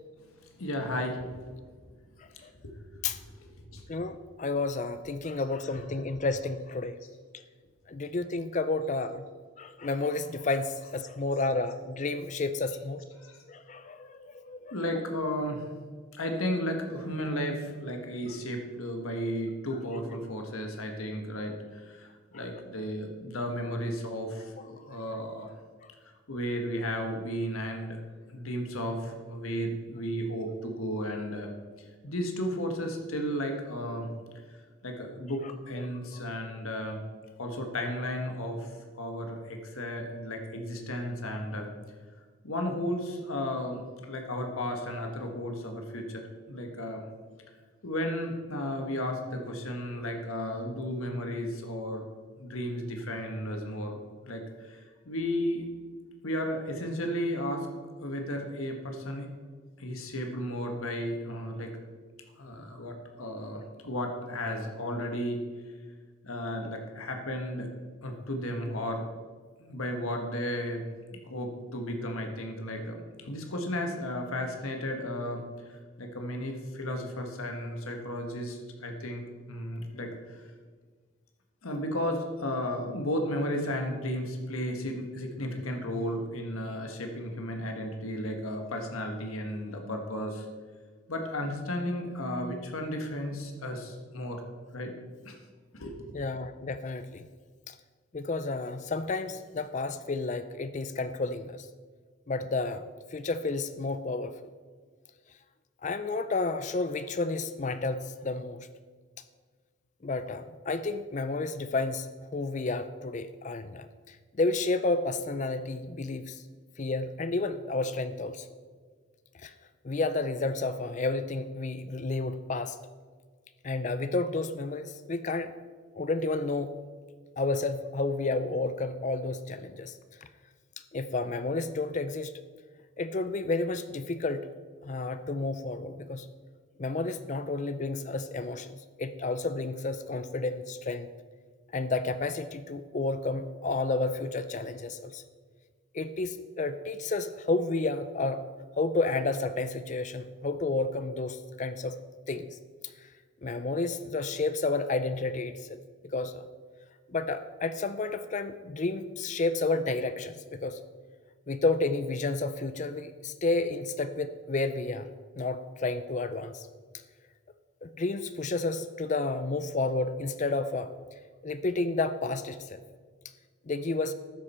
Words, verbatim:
Yeah, hi. You know, I was uh, thinking about something interesting today. Did you think about uh, memories defines us more or uh, dream shapes us more? Like, uh, I think like human life like is shaped uh, by two powerful forces. I think right, like the the memories of uh, where we have been and dreams of where we hope to go, and uh, these two forces still like uh, like a book ends and uh, also timeline of our ex like existence and. Uh, one holds uh, like our past and other holds our future like uh, when uh, we ask the question like uh, do memories or dreams define us more, like we we are essentially asked whether a person is shaped more by uh, like uh, what uh, what has already uh, like happened uh, to them or by what they hope to become. I think like um, this question has uh, fascinated uh, like uh, many philosophers and psychologists. I think um, like uh, because uh, both memories and dreams play sig- significant role in uh, shaping human identity, like uh, personality and the purpose, but understanding uh, which one defines us more, right? Yeah, definitely. Because uh, sometimes the past feel like it is controlling us, but the future feels more powerful. I am not uh, sure which one is matters the most, but uh, I think memories defines who we are today, and uh, they will shape our personality, beliefs, fear, and even our strength also. We are the results of uh, everything we lived past, and uh, without those memories we can't wouldn't even know ourselves how we have overcome all those challenges. If uh, memories don't exist, it would be very much difficult uh, to move forward, because memories not only brings us emotions, it also brings us confidence, strength, and the capacity to overcome all our future challenges also. It is uh, teaches us how we are, are how to handle certain situation, how to overcome those kinds of things. Memories the shapes our identity itself, because uh, but uh, at some point of time dreams shapes our directions, because without any visions of future we stay in stuck with where we are, not trying to advance. Dreams pushes us to the move forward instead of uh, repeating the past itself. They give us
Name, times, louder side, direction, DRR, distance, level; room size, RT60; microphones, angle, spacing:
voice 1, 0.4-1.4 2.6-2.8 3.6-3.8 13.2-13.4 14.7-15.6 16.1-25.5 26.3-28.0 28.3-31.5 32.0-34.1 34.8-37.0 37.4-38.7 38.9-41.7 42.4-43.8 44.1-46.2 46.5-47.0 47.8-52.1 52.4-54.0 54.2-54.8 55.0-55.6 56.2-57.7 58.0-59.3 59.8-61.7 62.4-65.4 66.2-67.7 68.0-69.0 69.6-70.8 71.1-75.4 75.7-80.4 81.6-90.4 91.1-94.4 94.7-94.9 95.2-95.4 95.7-96.1, equal, 85° left, 3 dB, 1.5 m, -34 dB
voice 2, 3.9-7.0 7.9-9.3 9.6-13.0 13.5-14.8 22.3-22.4 36.1-36.2 96.1-97.3 97.7-97.8 98.1-101.7 102.3-102.8 103.1-104.3 105.8-108.7 110.0-116.4 116.8-118.5 119.4-119.5 119.8-122.8 123.6-125.5 125.9-126.7 127.4-129.9 130.9-132.3 133.0-134.5 134.8-136.3 136.8-141.1 141.7-145.2 145.9-148.4 148.8-152.0 152.3-152.6 153.0-153.1 153.4-155.8 156.0-156.4 157.1-160.8 161.5-165.1 165.4-166.7 167.8-170.9 171.4-172.8 173.7-174.1, left 3 dB, 35° left, 12 dB, 0.4 m, -31 dB
12.5 x 9.8 x 4.4 m, 1.5 s
head